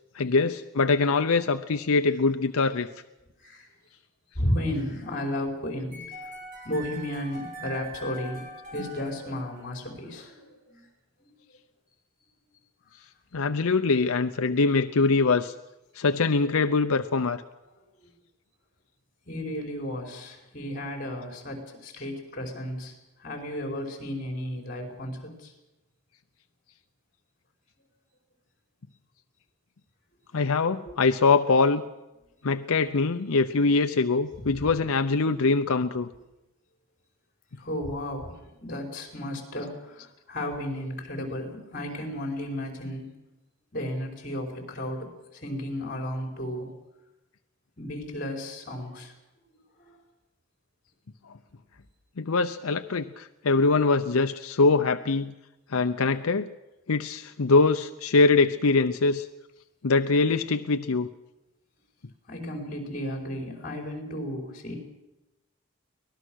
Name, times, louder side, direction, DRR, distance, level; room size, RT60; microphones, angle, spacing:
voice 1, 0.1-2.9 13.3-15.5 15.9-17.4 30.3-31.8 32.4-36.1 52.2-55.3 55.7-56.5 56.9-59.3 59.8-61.1, left 3 dB, 90° left, 8 dB, 0.7 m, -23 dB
voice 2, 4.3-6.4 6.6-8.4 8.7-10.9 11.2-11.3 18.0-18.1 19.2-22.9 23.2-25.5 30.8-31.0 32.6-32.7 34.4-34.7 35.3-35.4 37.6-43.1 43.7-46.7 47.8-49.1 49.8-50.0 62.3-64.8, left 1 dB, 40° left, 2 dB, 5.0 m, -34 dB
sound 1, 5.9-10.0, right 1 dB, 35° right, 5.6 m, -42 dB
24.0 x 18.5 x 6.4 m, 0.96 s
head